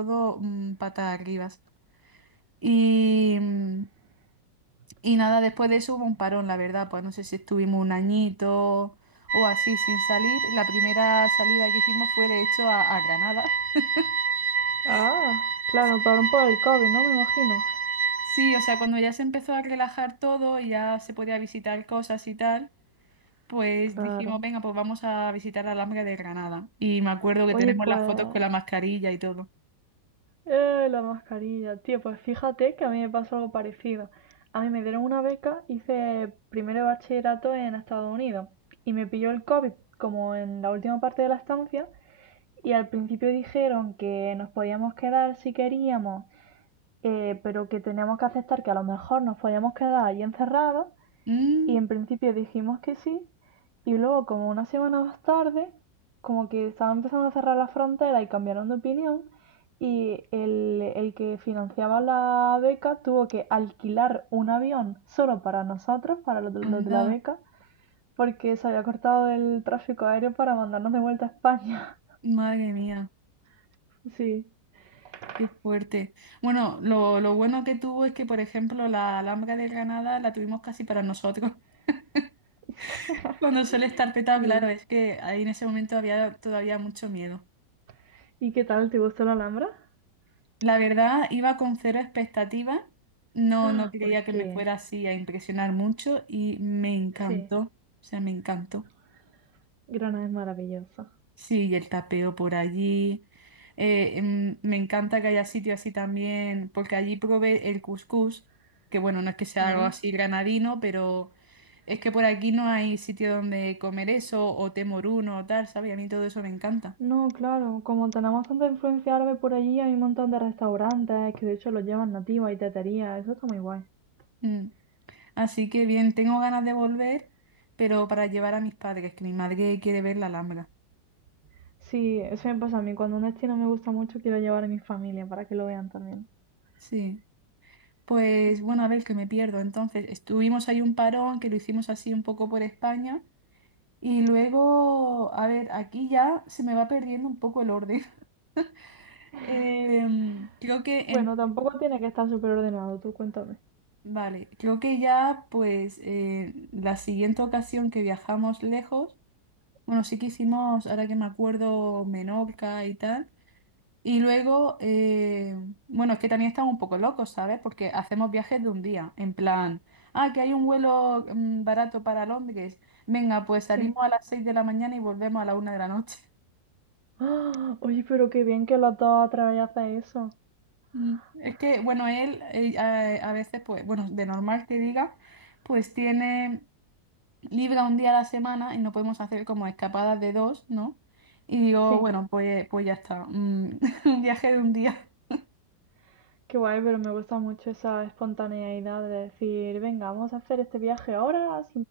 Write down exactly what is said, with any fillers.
todo mm, patas arriba. Y, mm, y nada, después de eso hubo un parón, la verdad, pues no sé si estuvimos un añito o así sin salir. La primera salida que hicimos fue de hecho a, a Granada. Ah, claro, parón por el COVID, ¿no? Me imagino. Sí, o sea, cuando ya se empezó a relajar todo y ya se podía visitar cosas y tal, pues dijimos, Claro. venga, pues vamos a visitar la Alhambra de Granada. Y me acuerdo que Oye, tenemos las fotos con pues... la mascarilla y todo. Eh, la mascarilla. Tío, pues fíjate que a mí me pasó algo parecido. A mí me dieron una beca, hice primero de bachillerato en Estados Unidos y me pilló el COVID como en la última parte de la estancia y al principio dijeron que nos podíamos quedar si queríamos, eh, pero que teníamos que aceptar que a lo mejor nos podíamos quedar ahí encerrados y Mm, en principio dijimos que sí y luego como una semana más tarde como que estaban empezando a cerrar la frontera y cambiaron de opinión y el, el que financiaba la beca tuvo que alquilar un avión solo para nosotros, para los de, los de la anda. beca, porque se había cortado el tráfico aéreo para mandarnos de vuelta a España. Madre mía, Sí. qué fuerte. Bueno, lo, lo bueno que tuvo es que, por ejemplo, la Alhambra de Granada la tuvimos casi para nosotros. Cuando suele estar petado, claro, Sí. es que ahí en ese momento había todavía mucho miedo. ¿Y qué tal? ¿Te gustó la Alhambra? La verdad, iba con cero expectativas. No, no ¿Por creía que me qué? fuera así a impresionar mucho y me Sí. encantó. O sea, me encantó. Granada es maravillosa. Sí, y el tapeo por allí. Eh, em, me encanta que haya sitios así también, porque allí probé el cuscús, que bueno, no es que sea algo Mm. así granadino, pero es que por aquí no hay sitio donde comer eso, o temoruno o tal, ¿sabes? A mí todo eso me encanta. No, claro, como tenemos tanta influencia árabe por allí, hay un montón de restaurantes que de hecho los llevan nativos y teterías, eso está muy guay. Mm. Así que bien, tengo ganas de volver, pero para llevar a mis padres, que mi madre quiere ver la Alhambra. Sí, eso me pasa a mí, cuando un destino me gusta mucho quiero llevar a mi familia para que lo vean también. Sí. Pues bueno, a ver, que me pierdo. Entonces, estuvimos ahí un parón, que lo hicimos así un poco por España. Y luego, a ver, aquí ya se me va perdiendo un poco el orden. Em, creo que en, Bueno, tampoco tiene que estar súper ordenado, tú cuéntame. vale, creo que ya, pues, eh, la siguiente ocasión que viajamos lejos, bueno, sí que hicimos, ahora que me acuerdo, Menorca y tal. Y luego, eh, bueno, es que también estamos un poco locos, ¿sabes? Porque hacemos viajes de un día, en plan, ah, que hay un vuelo mm, barato para Londres. Venga, pues Sí. salimos a las seis de la mañana y volvemos a la una de la noche. ¡Ah! Oye, pero qué bien que los dos atreváis a hacer eso. Mm. Es que, bueno, él eh, a, a veces, pues, bueno, de normal que diga, pues tiene libre un día a la semana y no podemos hacer como escapadas de dos, ¿no? Y digo, Sí, bueno, pues, pues ya está, mm, un viaje de un día. qué guay, pero me gusta mucho esa espontaneidad de decir, venga, vamos a hacer este viaje ahora sin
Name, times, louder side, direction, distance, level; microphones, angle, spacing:
voice 1, 0.0-1.5 2.6-3.9 5.0-8.9 9.3-14.2 14.9-15.0 18.3-22.7 23.5-29.5 51.3-51.8 66.6-67.1 72.2-73.1 75.4-81.6 81.9-82.3 82.8-87.4 90.6-92.9 93.3-97.7 98.1-98.9 101.4-103.2 103.6-108.4 108.9-111.3 111.9-116.9 124.4-124.7 125.4-127.3 127.8-130.7 136.9-137.2 138.1-143.2 144.0-148.1 148.6-151.3 154.0-159.1 159.9-163.3 164.0-169.8 170.1-172.7 173.1-176.2 180.9-186.6 187.4-190.9 191.5-195.0 195.3-195.4, right 3 dB, 15° right, 0.9 m, -26 dB
sound 1, 9.3-18.9, right 5 dB, 55° right, 2.7 m, -26 dB
voice 2, 14.8-17.8 24.0-24.4 27.5-28.4 30.5-38.5 38.9-42.4 42.6-46.6 47.0-50.9 51.7-53.3 53.9-55.7 56.2-67.4 68.2-72.0 74.0-74.4 74.8-75.5 82.7-83.4 83.9-84.0 84.4-84.7 88.1-89.8 93.6-94.6 97.2-97.5 99.9-101.1 109.6-109.9 117.0-123.8 131.8-136.3 149.3-149.7 151.1-153.6 173.8-173.9 177.2-180.3 191.9-192.0 196.5-201.8, right 9 dB, 75° right, 2.0 m, -27 dB
omnidirectional pair, 1.9 m